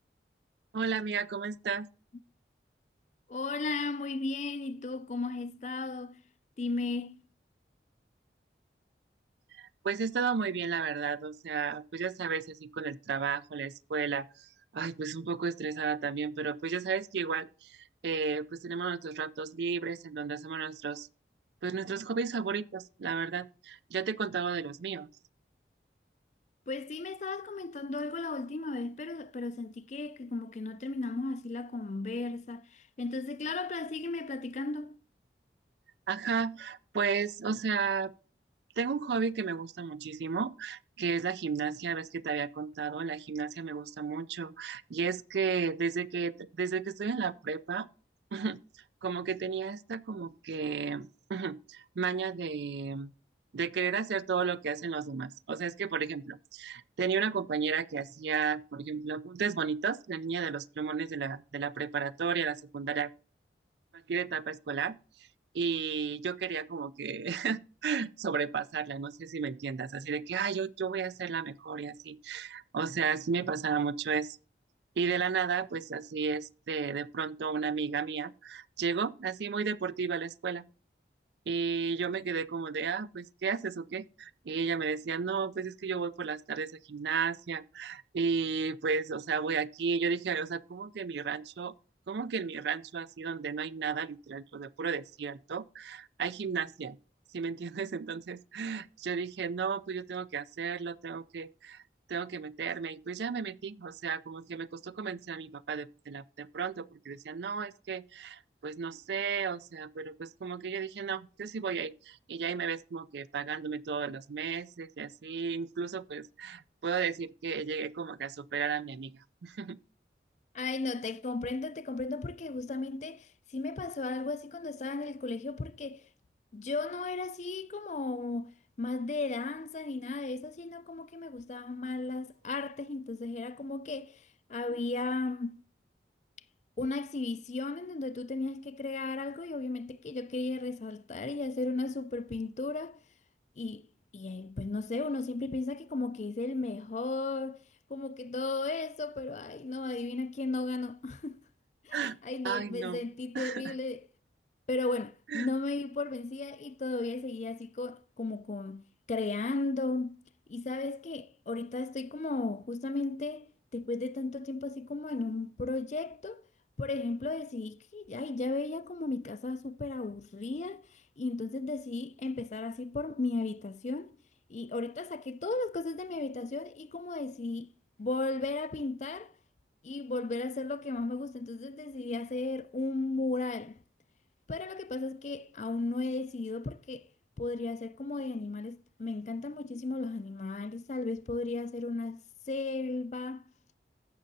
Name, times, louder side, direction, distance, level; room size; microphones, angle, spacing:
voice 1, 0.7-1.9 9.5-21.1 21.6-25.1 36.1-38.1 38.8-47.9 48.3-48.6 49.0-53.1 53.5-63.1 63.9-65.0 65.5-74.4 75.0-80.7 81.5-91.7 92.1-97.0 97.3-101.8 102.1-119.8 151.9-152.2 152.4-153.0 153.3-153.7 155.3-155.5, right 5 dB, 75° right, 0.4 m, -33 dB
voice 2, 3.3-6.2 6.6-7.2 26.7-35.0 120.5-126.0 126.5-128.5 128.8-135.6 136.8-143.0 143.6-143.8 144.1-147.6 147.9-151.4 151.8-154.0 154.7-160.2 160.5-166.4 166.8-174.1 174.5-177.7 178.0-179.3 179.8-183.8 184.5-187.1 187.4-192.2 192.5-193.5, left 3 dB, 40° left, 0.4 m, -35 dB
15.5 x 6.3 x 2.7 m
head